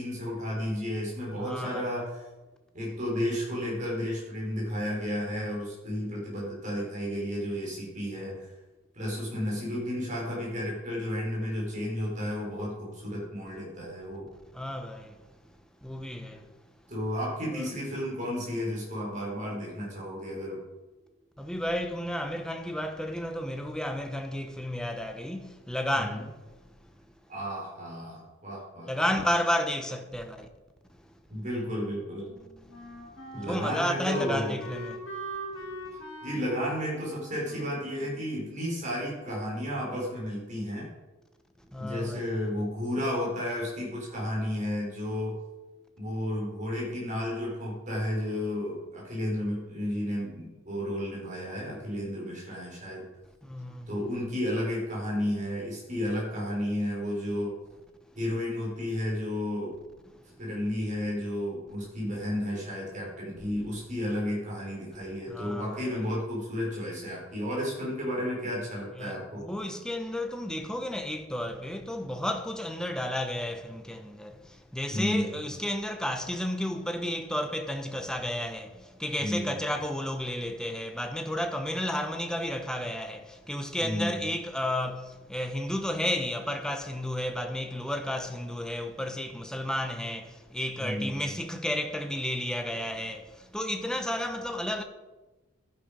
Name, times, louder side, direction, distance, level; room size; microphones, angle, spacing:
voice 1, 0.0-2.3 2.7-8.5 8.9-14.3 16.9-20.6 25.9-26.2 27.3-28.9 31.3-32.3 33.3-34.6 36.2-40.9 41.8-45.4 46.0-53.1 53.9-57.5 58.2-59.8 60.4-69.4 74.9-75.5 79.2-79.7 83.8-84.3 90.8-91.4, left 1 dB, 35° right, 5.1 m, -32 dB
voice 2, 1.4-1.9 14.5-15.2 15.8-16.5 17.5-17.7 21.4-26.3 28.9-30.5 33.3-35.0 41.7-42.2 53.4-54.0 65.3-66.0 69.0-94.8, left 1 dB, 5° left, 0.9 m, -32 dB
Wind instrument woodwind instrument, 32.2-39.0, right 1 dB, 55° left, 4.9 m, -42 dB
12.0 x 10.5 x 5.3 m
head